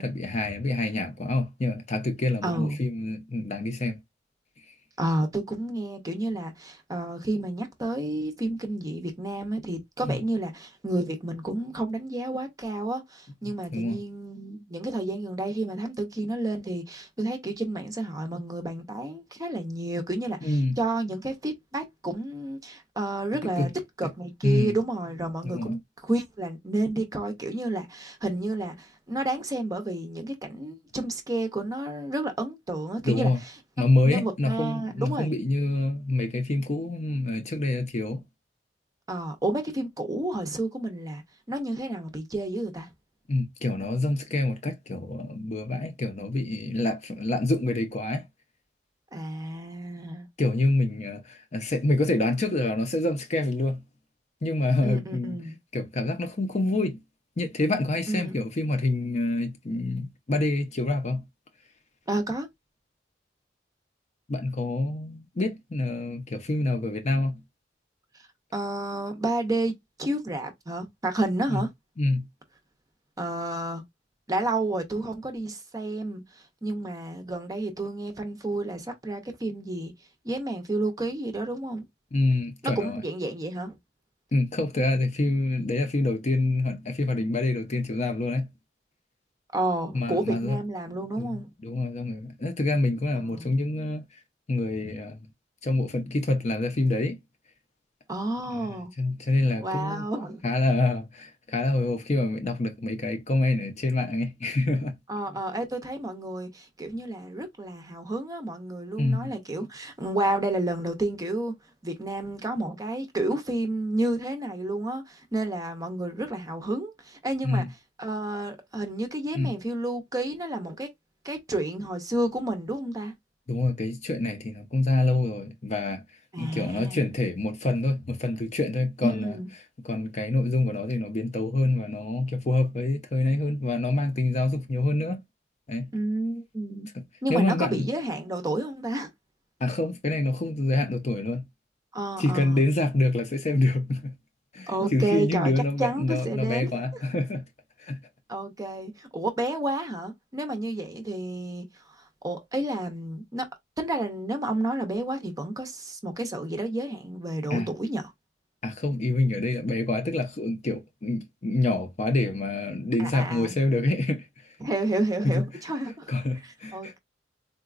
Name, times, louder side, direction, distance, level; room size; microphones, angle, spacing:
voice 1, 0.0-4.0 10.0-10.2 13.7-14.0 20.4-20.8 23.6-23.7 24.0-24.1 24.4-24.8 25.4-25.8 33.0-33.4 33.8-38.2 43.3-48.2 50.4-53.8 54.4-55.4 55.7-57.0 57.4-61.2 64.3-67.4 71.5-71.6 72.0-72.3 82.1-83.0 84.3-88.5 89.9-90.6 91.2-94.0 94.5-95.2 95.6-97.2 98.5-100.1 100.4-105.0 109.0-109.3 117.4-117.7 119.3-119.5 123.5-126.0 126.4-129.4 129.8-135.2 135.7-135.9 137.3-137.9 139.6-141.4 142.2-144.1 144.5-147.5 147.8-148.0 157.5-157.7 158.6-164.3 165.2-165.5 166.1-167.0, left 2 dB, 40° left, 0.6 m, -26 dB
voice 2, 2.4-2.8 5.0-23.7 24.0-33.5 34.1-35.3 39.1-41.2 41.5-42.9 49.1-50.3 54.8-55.6 58.1-58.4 62.1-62.5 68.5-69.7 70.0-71.7 73.2-73.8 74.3-79.9 80.2-81.8 82.6-83.8 89.5-91.5 93.3-93.6 98.1-98.9 99.6-100.4 105.1-111.5 111.8-117.7 118.0-120.9 121.2-123.1 126.3-127.1 129.0-129.5 135.9-136.9 137.2-139.1 141.9-142.6 144.7-145.5 145.8-147.0 148.3-153.5 153.8-158.0 163.0-163.6 164.6-166.1 166.4-167.0, right 1 dB, 20° right, 0.6 m, -30 dB
3.9 x 2.2 x 2.4 m
head